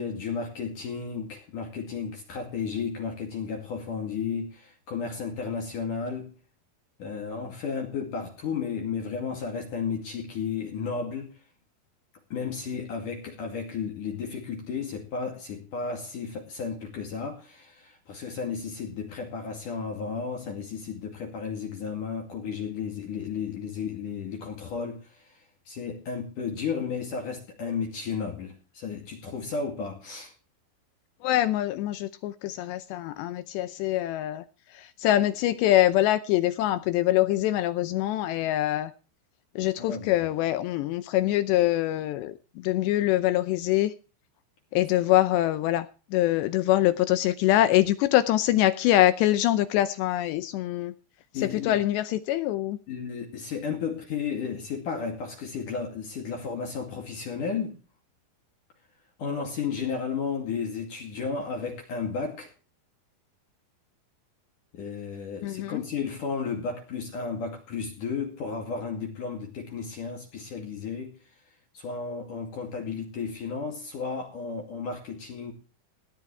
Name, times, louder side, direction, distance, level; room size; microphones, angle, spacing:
voice 1, 0.0-6.3 7.0-11.4 12.3-30.3 39.8-40.1 51.3-51.8 52.9-57.8 59.2-62.5 64.7-71.2 71.7-75.5, left 5 dB, 50° left, 3.4 m, -33 dB
voice 2, 31.2-34.4 34.7-38.9 39.6-43.9 44.7-45.9 46.1-50.9 51.4-52.8 65.4-65.8, left 14 dB, 80° left, 2.6 m, -24 dB
18.0 x 12.0 x 3.3 m
omnidirectional pair, 5.6 m